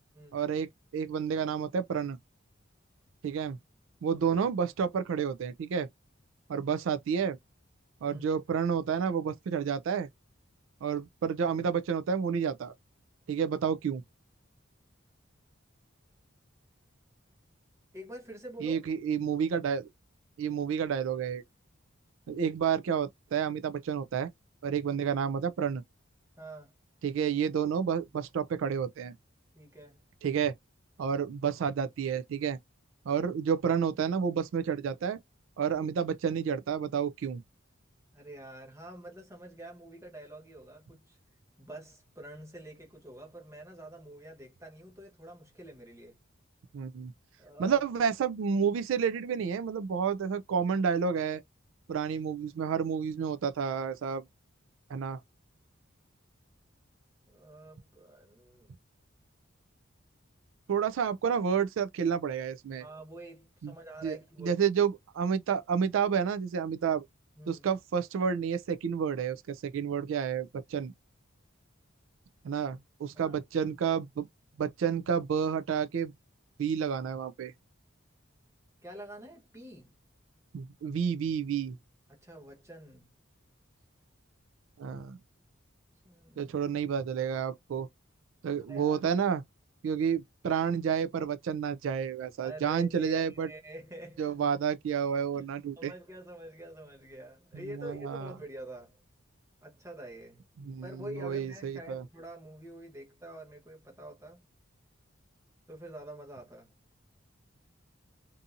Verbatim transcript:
हम्म। और एक एक बंदे का नाम होता है प्रण। ठीक है। वो दोनों बस स्टॉप पर खड़े होते हैं। ठीक है। और बस आती है, और हम्म। जो प्रण होता है ना वो बस पे चढ़ जाता है, और पर जो अमिताभ बच्चन होता है वो नहीं जाता। ठीक है, बताओ क्यों। एक बार फिर से ये बोलो। एक ये मूवी का डाय ये मूवी का डायलॉग है। एक बार क्या होता है, अमिताभ बच्चन होता है और एक बंदे का नाम होता है प्रण। हाँ। ठीक है, ये दोनों बस बस स्टॉप पे खड़े होते हैं। ठीक है। ठीक है। और बस आ जाती है। ठीक है। और जो प्रण होता है ना वो बस में चढ़ जाता है, और अमिताभ बच्चन नहीं चढ़ता, बताओ क्यों। अरे यार हाँ, मतलब समझ गया, मूवी का डायलॉग ही होगा कुछ, बस प्रण से लेके कुछ होगा, पर मैं ना ज्यादा मूवियाँ देखता नहीं हूँ, तो ये थोड़ा मुश्किल है मेरे लिए। हम्म। अ, मतलब वैसा मूवी से रिलेटेड भी नहीं है, मतलब बहुत ऐसा कॉमन डायलॉग है पुरानी मूवीज में, हर मूवीज में होता था ऐसा, है ना। अ, प्रण- थोड़ा सा आपको ना वर्ड से साथ खेलना पड़ेगा इसमें। हाँ वो एक समझ आ रहा ज- है कि वो। जैसे जो अमिताभ अमिताभ है ना, जैसे अमिताभ, तो हम्म। उसका फर्स्ट वर्ड नहीं है, सेकंड वर्ड है उसका। सेकंड वर्ड क्या है, बच्चन, है ना। उसका हाँ। बच्चन का ब, बच्चन का ब हटा के वी लगाना है वहां पे। क्या लगाना है, पी? We we we. अच्छा, वचन। हाँ, तो छोड़ो, नहीं पता चलेगा आपको। तो हाँ वो यार। होता है ना, क्योंकि प्राण जाए पर वचन ना जाए, वैसा जान चले जाए बट अरे जो वादा किया हुआ है वो ना टूटे। समझ गया समझ गया समझ गया। ये तो ये तो बहुत हाँ। बढ़िया था। अच्छा था ये। पर वही, हम्म, अगर वही मैं सही था। शायद थोड़ा मूवी वूवी देखता और मेरे को ये पता होता, तो फिर ज्यादा मजा आता।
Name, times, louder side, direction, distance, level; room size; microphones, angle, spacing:
voice 1, 0.3-2.2 3.2-3.6 4.0-5.9 6.5-7.4 8.0-10.1 10.8-12.7 13.3-14.0 18.6-19.9 20.4-21.4 22.3-24.3 24.6-25.8 27.0-29.1 30.2-30.5 31.0-32.6 33.1-35.2 35.6-37.4 46.7-47.1 47.6-51.4 51.9-54.2 54.9-55.2 60.7-62.8 63.6-63.7 64.0-67.0 67.5-70.9 72.4-74.3 74.6-76.1 76.6-77.5 80.5-81.8 84.8-85.2 86.4-87.9 88.4-89.4 89.8-93.5 94.2-95.9 97.5-98.3 100.6-102.0, right 7 dB, 75° right, 0.3 m, -30 dB
voice 2, 17.9-18.8 26.4-26.8 29.6-30.0 38.1-41.2 41.6-46.2 47.4-47.8 57.3-58.7 62.8-64.6 67.4-67.7 73.1-73.4 78.8-79.9 82.1-83.1 86.0-86.5 88.6-89.0 92.4-94.4 95.3-95.4 95.8-99.0 99.6-100.4 100.8-104.4 105.7-106.7, right 1 dB, 15° right, 1.0 m, -46 dB
2.6 x 2.6 x 2.4 m
head